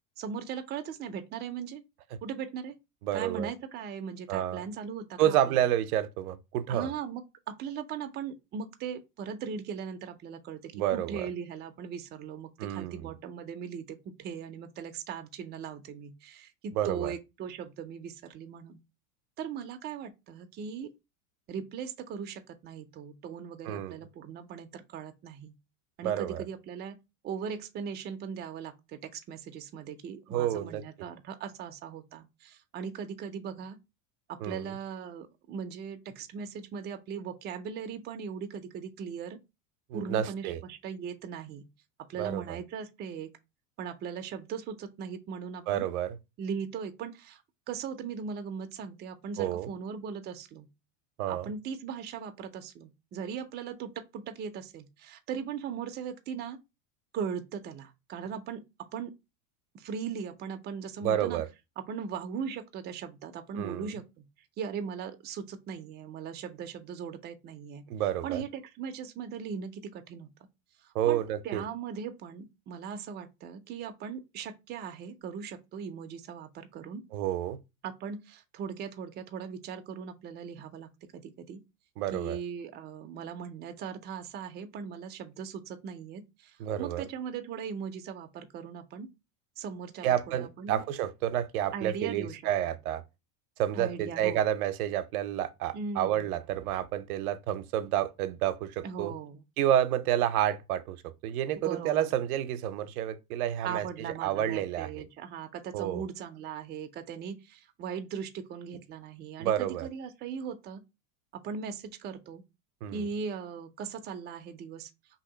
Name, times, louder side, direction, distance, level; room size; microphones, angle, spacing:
voice 1, 0.2-1.8 2.2-2.8 3.1-5.6 6.7-18.8 19.4-20.9 21.5-25.5 26.0-27.0 27.2-33.8 34.3-39.4 39.9-41.7 42.1-43.3 43.8-45.9 46.4-47.4 47.7-50.7 51.3-56.6 57.1-58.6 58.9-59.1 59.7-61.4 61.8-64.3 64.6-67.8 68.2-70.3 70.8-77.0 77.8-81.6 82.1-89.1 89.6-90.8 91.7-92.4 93.7-94.4 95.7-96.3 98.8-99.4 101.6-102.1 103.6-110.8 111.3-112.4 112.9-114.9, right 7 dB, 25° right, 0.4 m, -39 dB
voice 2, 3.0-3.5 4.3-4.6 5.2-6.9 10.7-11.3 12.6-13.1 16.8-17.1 23.7-24.0 26.0-26.4 30.3-30.8 34.4-34.6 39.9-40.6 42.2-42.6 45.7-46.2 49.4-49.7 51.2-51.5 61.0-61.5 63.6-63.9 67.9-68.4 70.9-71.6 77.1-77.6 82.0-82.4 86.6-87.1 90.0-93.0 93.6-99.1 99.6-101.0 101.2-105.1 105.7-106.0 109.4-109.9 112.8-113.0, right 11 dB, 90° right, 0.6 m, -29 dB
2.9 x 2.7 x 3.7 m
supercardioid pair, 115°, 42 cm